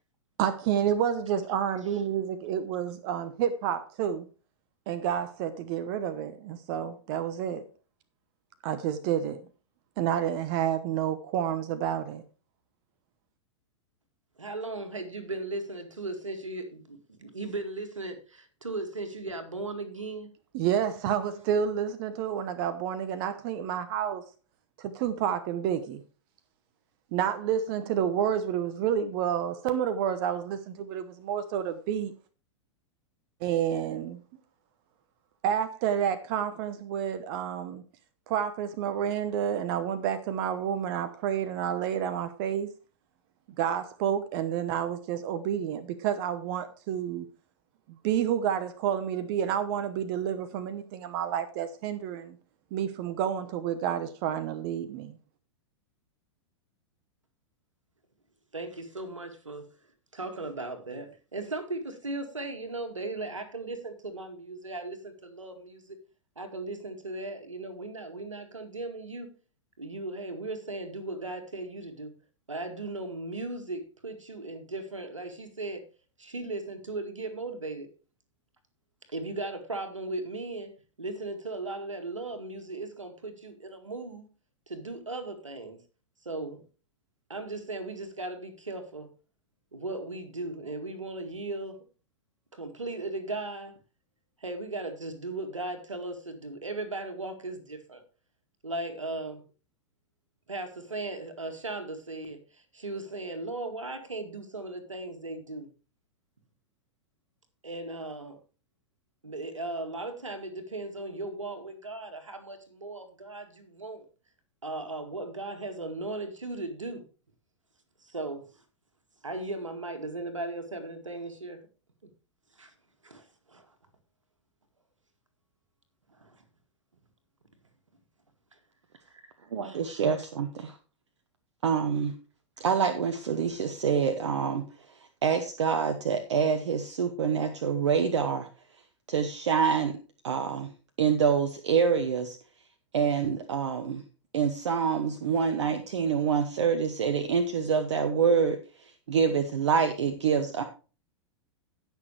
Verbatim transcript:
I can. It wasn't just R and B music. It was um, hip hop too. And God said to get rid of it. And so that was it. I just did it. And I didn't have no qualms about it. How long had you been listening to it since you you been listening to it since you got born again? Yes, I was still listening to it when I got born again. I cleaned my house to Tupac and Biggie. Not listening to the words, but it was really, well, some of the words I was listening to, but it was more so the beat. And after that conference with um, Prophetess Miranda, and I went back to my room and I prayed and I laid on my face, God spoke, and then I was just obedient because I want to be who God is calling me to be, and I want to be delivered from anything in my life that's hindering me from going to where God is trying to lead me. Thank you so much for talking about that. And some people still say, you know, they like, I can listen to my music. I listen to love music. I can listen to that. You know, we not we not condemning you. You hey, we're saying do what God tell you to do. But I do know music puts you in different. Like she said, she listened to it to get motivated. If you got a problem with men listening to a lot of that love music, it's gonna put you in a mood to do other things. So I'm just saying we just gotta be careful what we do, and we want to yield completely to God. Hey, we gotta just do what God tell us to do. Everybody walk is different. Like um, Pastor Sand, uh, Shonda said, she was saying, Lord, why I can't do some of the things they do? And uh, but, uh, a lot of time it depends on your walk with God, or how much more of God you want, uh, uh, what God has anointed you to do. So I yield my mic. Does anybody else have anything to share? I want to share something. Um, I like when Felicia said, um, ask God to add his supernatural radar to shine uh, in those areas. And um, in Psalms one nineteen and one thirty, say the entrance of that word giveth light. It gives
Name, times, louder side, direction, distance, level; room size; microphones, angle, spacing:
voice 1, 0.4-4.3 4.9-7.6 8.6-9.4 10.0-12.2 20.5-24.2 24.8-26.0 27.1-32.1 33.4-34.2 35.4-37.8 38.3-42.7 43.6-47.3 48.0-52.4 52.7-55.2, right 9 dB, 45° right, 0.9 m, -29 dB
voice 2, 14.4-20.3 58.5-59.6 60.1-66.0 66.4-69.3 69.8-72.1 72.5-75.8 76.2-77.9 79.1-80.7 81.0-84.3 84.7-85.8 86.2-86.6 87.3-89.1 89.7-91.8 92.5-93.7 94.4-98.0 98.6-99.4 100.5-105.7 107.6-108.4 109.2-114.1 114.6-117.0 118.0-118.4 119.2-121.6 122.6-122.7 123.0-123.8 126.1-126.4 129.1-129.2 129.6-130.0, right 2 dB, 90° right, 2.1 m, -37 dB
voice 3, 129.5-130.8 131.6-132.1 132.6-134.6 135.2-138.5 139.1-140.0 140.2-140.7 141.0-142.4 142.9-144.0 144.3-148.6 149.1-150.6, right 6 dB, 70° right, 1.1 m, -26 dB
17.0 x 6.4 x 3.2 m
figure-of-eight pair, 100°, 16 cm